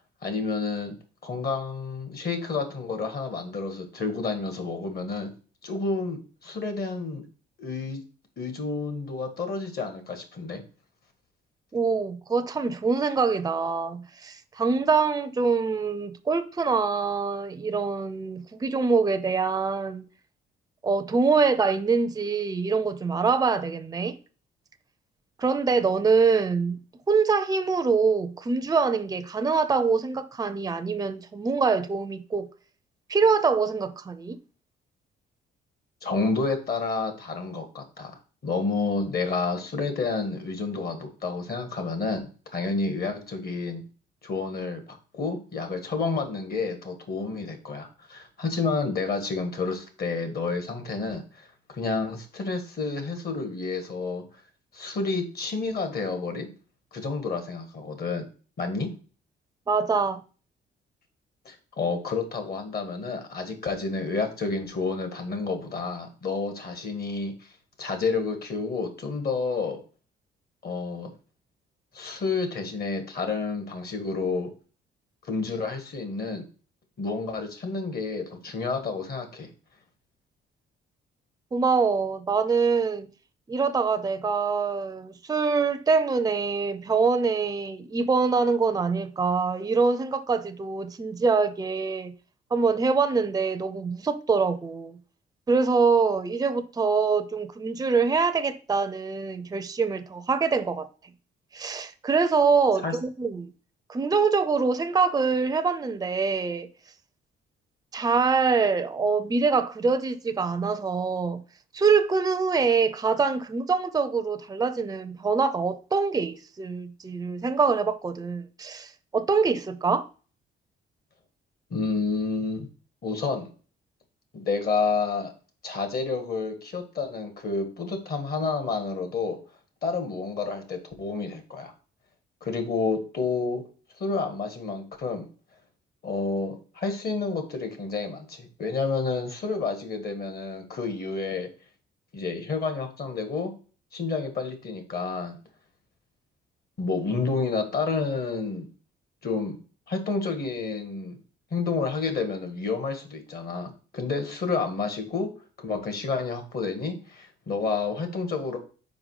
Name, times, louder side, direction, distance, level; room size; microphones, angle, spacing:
voice 1, 0.2-0.9 1.2-5.3 5.6-7.2 7.6-8.0 8.4-10.6 36.0-38.1 38.4-43.8 44.2-54.2 54.7-56.5 56.9-58.3 58.6-58.9 61.4-67.5 67.8-69.8 70.6-71.1 71.9-74.5 75.2-76.4 77.0-79.5 102.8-103.0 121.7-122.7 123.0-123.5 124.3-125.3 125.6-129.4 129.8-131.7 132.4-133.6 134.0-135.2 136.0-141.5 142.1-143.5 143.9-145.4 146.8-148.7 149.2-149.6 149.9-151.2 151.5-155.3 155.6-158.6, left 4 dB, 50° left, 1.7 m, -30 dB
voice 2, 11.7-20.0 20.8-24.2 25.4-26.8 27.1-32.5 33.1-34.4 59.7-60.2 81.5-83.1 83.5-92.1 92.5-95.0 95.5-100.9 101.5-103.5 103.9-106.7 107.9-111.4 111.7-120.1, right 4 dB, 20° right, 0.5 m, -24 dB
5.2 x 4.7 x 4.8 m
cardioid pair, 90°, 20 cm